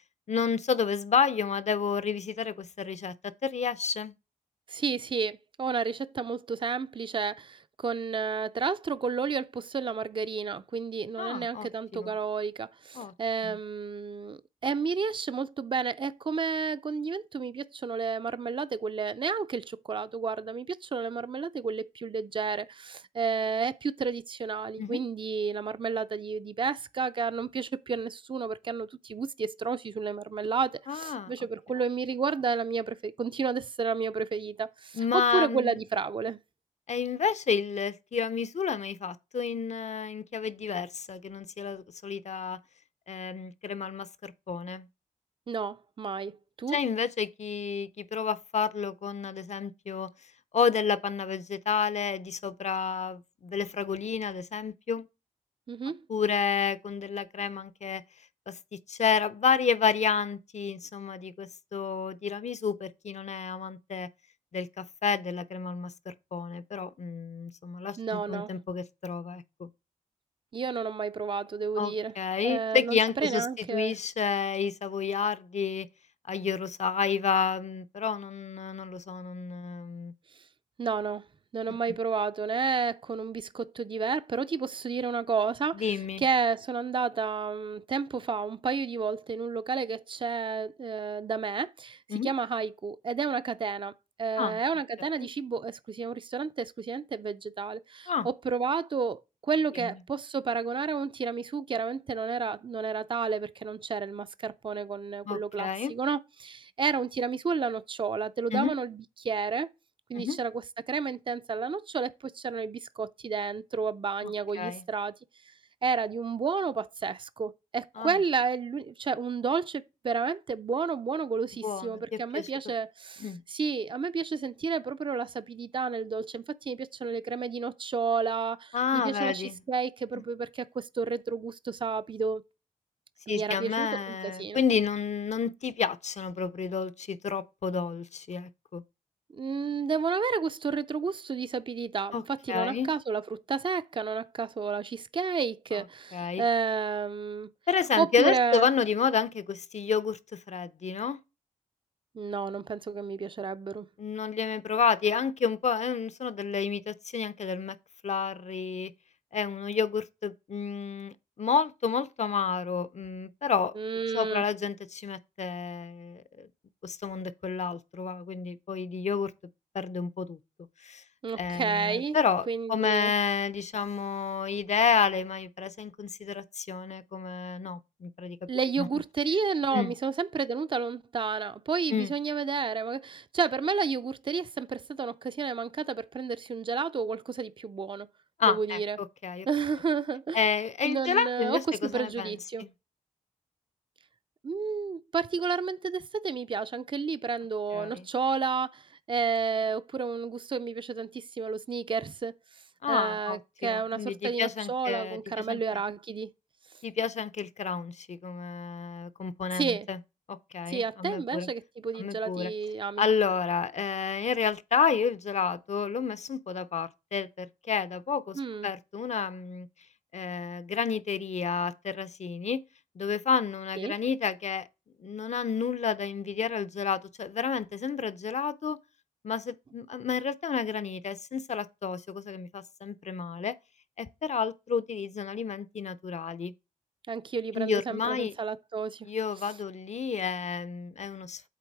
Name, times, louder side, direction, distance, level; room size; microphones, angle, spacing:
voice 1, 0.3-3.1 3.4-4.1 11.2-12.1 13.0-13.1 13.4-13.6 24.8-25.0 30.9-31.3 34.9-35.8 36.9-42.6 43.1-44.9 46.7-50.1 50.5-55.1 56.1-58.0 58.5-58.6 58.9-64.1 64.5-69.7 71.8-75.9 76.3-80.1 81.7-81.8 85.7-86.2 92.1-92.3 94.4-94.6 98.1-98.3 99.8-100.0 105.3-105.9 108.5-108.7 110.1-110.4 114.2-114.8 118.0-118.1 121.6-122.5 123.2-123.4 128.7-129.6 133.3-138.8 142.1-142.2 142.5-142.9 146.1-146.4 147.7-151.2 154.0-157.8 158.0-158.9 159.3-163.7 164.1-166.5 166.8-169.3 169.7-170.4 170.8-171.0 171.4-178.4 178.8-178.9 179.7-179.9 181.9-182.1 188.4-189.5 190.3-192.7 197.7-198.1 202.8-205.6 206.8-210.0 210.3-211.5 212.0-212.5 213.0-219.7 220.1-222.6 223.0-224.7 225.0-228.8 229.2-233.5 234.0-236.5 237.5-238.3 239.0-241.4, left 6 dB, 55° left, 0.6 m, -30 dB
voice 2, 4.7-36.4 45.5-46.3 46.6-46.8 55.7-56.0 68.0-68.5 70.5-72.1 72.4-73.9 80.8-81.2 81.5-93.9 94.2-109.7 110.1-115.1 115.8-132.4 133.3-134.6 139.3-147.5 148.0-148.7 152.1-153.9 163.8-164.4 171.2-172.2 172.5-173.1 178.5-188.1 188.4-189.0 189.5-190.4 190.8-192.7 194.4-202.3 202.9-206.3 209.5-209.9 210.7-213.1 218.3-218.7 223.8-223.9 237.1-239.1, right 5 dB, 40° right, 0.4 m, -31 dB
8.3 x 3.4 x 4.6 m
wide cardioid pair, 115°, 14 cm